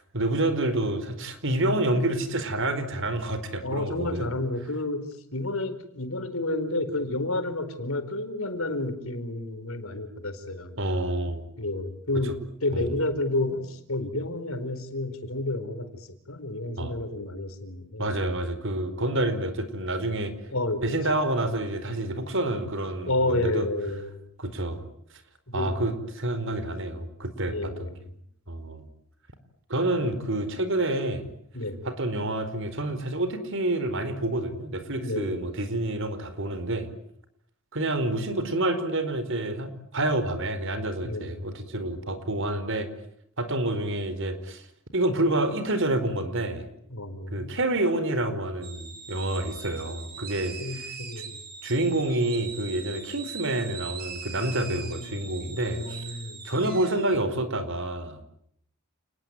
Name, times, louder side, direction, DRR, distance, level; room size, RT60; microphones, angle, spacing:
voice 1, 0.0-4.3 10.8-11.4 12.2-12.3 12.7-12.9 16.8-17.0 18.0-20.3 20.8-23.7 24.4-24.8 25.5-27.7 28.5-28.8 29.7-31.3 31.8-36.9 37.7-42.9 43.4-44.6 44.9-46.6 47.3-50.9 51.6-56.0 56.4-58.2, right 1 dB, 60° right, 11 dB, 4.6 m, -28 dB
voice 2, 3.6-10.8 11.6-18.2 20.5-21.0 23.1-24.2 25.5-25.8 27.5-28.0 31.5-31.8 35.0-35.4 41.0-41.4 46.9-47.5 50.6-51.4 54.7-55.1 55.5-56.4, left 2 dB, 75° left, 9 dB, 4.3 m, -30 dB
sound 1, 48.6-57.1, right 6 dB, 45° right, 5.6 m, -41 dB
30.0 x 20.5 x 9.2 m, 0.71 s
head